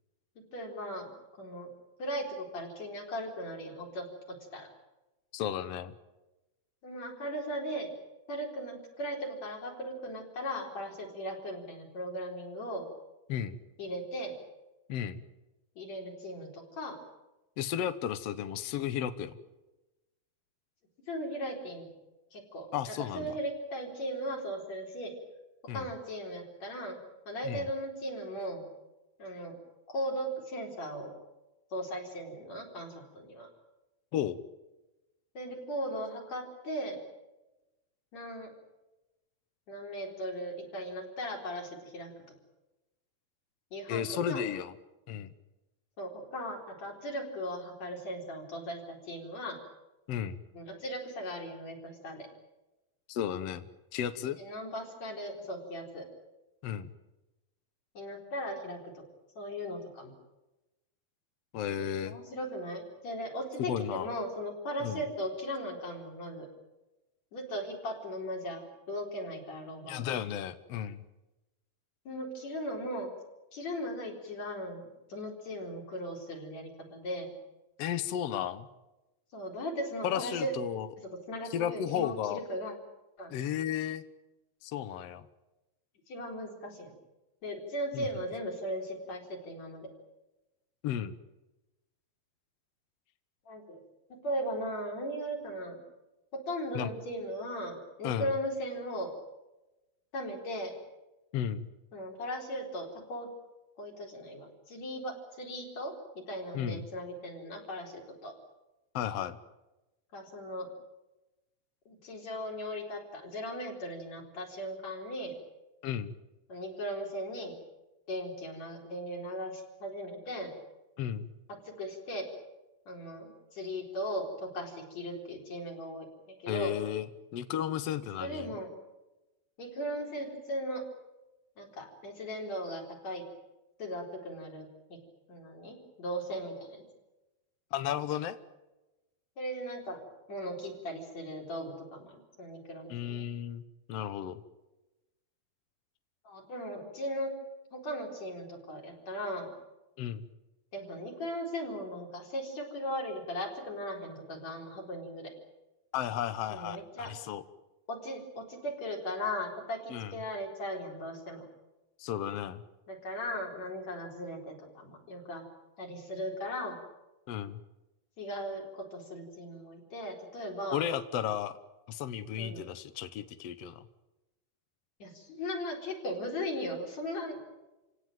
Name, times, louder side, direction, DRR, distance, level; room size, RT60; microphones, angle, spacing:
voice 1, 0.5-1.1 1.4-1.7 2.0-4.1 4.5-4.7 6.8-7.9 8.3-12.8 13.8-14.4 15.8-17.0 21.1-21.9 22.3-25.1 25.7-27.0 27.3-28.6 29.2-29.6 29.9-31.1 31.7-33.5 35.4-37.0 38.1-38.5 39.7-42.1 43.7-44.4 46.0-49.6 50.5-52.3 54.4-56.0 58.0-59.0 59.4-60.1 62.0-66.5 67.3-70.1 72.1-73.1 73.5-77.3 79.3-80.5 81.0-82.7 83.2-83.4 86.1-86.9 87.4-89.9 93.5-93.8 94.2-95.8 96.5-99.1 100.1-100.7 101.9-103.3 103.8-108.3 110.1-110.7 111.9-115.3 116.5-117.5 118.1-120.5 121.7-122.3 122.9-126.7 128.2-128.7 129.6-130.8 131.6-133.2 133.8-134.7 135.3-136.8 139.4-140.0 140.3-143.2 146.3-147.3 147.7-149.5 150.7-155.3 156.5-157.1 157.9-161.5 162.9-165.4 165.8-166.8 168.2-170.9 172.4-172.7 175.0-177.4, equal, 45° left, 1 dB, 5.4 m, -38 dB
voice 2, 5.3-5.9 13.3-13.6 14.9-15.2 17.6-19.3 22.7-23.4 25.7-25.9 27.4-27.6 34.1-34.4 43.9-44.7 45.1-45.3 50.1-50.4 53.1-53.7 53.9-54.4 56.6-56.9 61.5-62.2 63.7-64.1 64.8-65.0 69.9-71.0 77.8-78.7 80.0-80.9 81.5-82.4 83.3-84.0 84.6-85.2 87.9-88.1 90.8-91.2 96.7-96.9 98.0-98.3 101.3-101.7 106.5-106.9 108.9-109.4 115.8-116.1 121.0-121.3 126.5-127.1 127.3-128.5 137.7-138.4 142.9-143.6 143.9-144.4 150.0-150.3 155.9-157.4 159.9-160.1 162.0-162.6 167.3-167.6 170.7-171.6 171.9-173.8, left 10 dB, 85° left, 12 dB, 1.4 m, -34 dB
29.0 x 17.5 x 9.2 m, 1.0 s
omnidirectional pair, 4.4 m